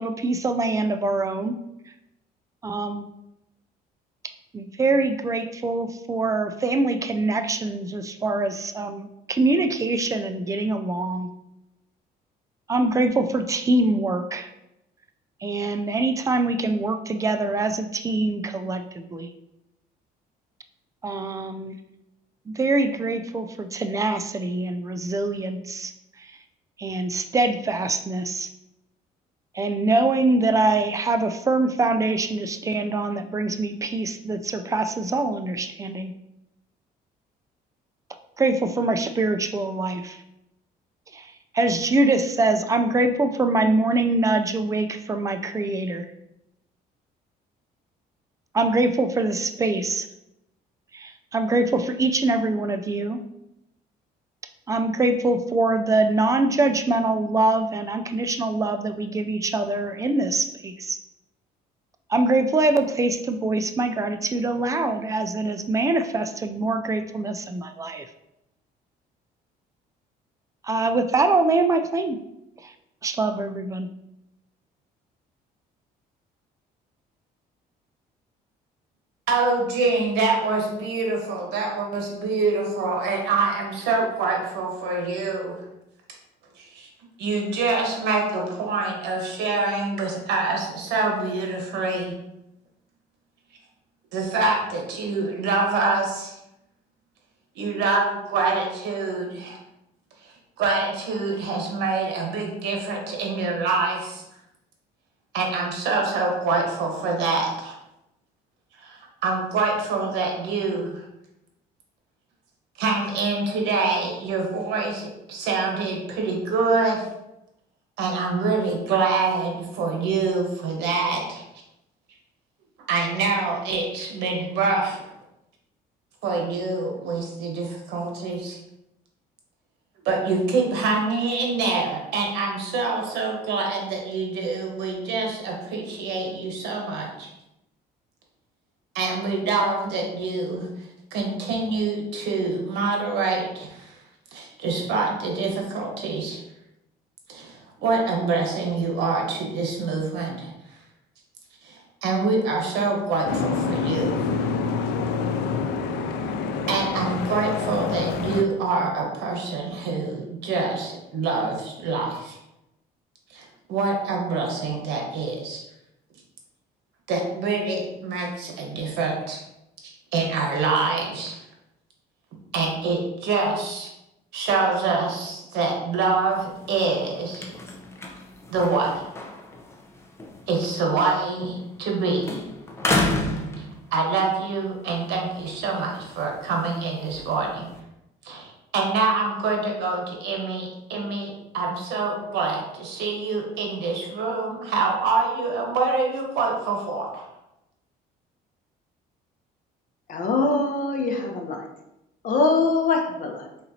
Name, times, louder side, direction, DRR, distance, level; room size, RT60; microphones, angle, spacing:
voice 1, 0.0-1.6 2.6-3.1 4.5-11.3 12.7-14.5 15.4-19.3 21.0-21.7 22.5-25.9 26.2-26.4 26.8-28.5 29.5-36.1 38.4-40.2 41.1-46.1 48.5-50.1 50.9-53.2 54.7-61.0 62.1-68.1 70.6-72.2 72.6-72.7 73.0-73.9, right 2 dB, 20° right, 8 dB, 0.4 m, -24 dB
voice 2, 79.3-85.6 86.6-86.9 87.2-92.1 94.1-96.3 97.5-99.6 100.2-100.3 100.6-104.2 105.3-107.7 108.8-111.0 112.8-117.0 118.0-121.4 122.9-125.0 126.2-128.6 130.0-137.3 138.9-140.7 141.1-144.0 144.3-146.4 147.3-150.5 151.6-154.2 156.7-162.4 163.3-165.6 167.1-169.4 169.8-171.4 172.5-173.9 174.3-177.5 178.5-179.0 180.5-182.4 183.6-183.7 183.9-187.7 188.2-197.2, right 3 dB, 80° right, 1 dB, 1.1 m, -25 dB
Boat Water vehicle, 153.3-158.4, left 5 dB, 85° left, 0.4 m, -27 dB
sound 1, 176.3-182.0 182.2-184.3 184.7-187.8, left 2 dB, 15° left, 0.7 m, -32 dB
voice 3, 200.1-201.6 202.2-203.4, left 3 dB, 50° left, 3 dB, 0.9 m, -23 dB
4.3 x 3.9 x 2.7 m, 0.88 s
cardioid pair, 110°, 17 cm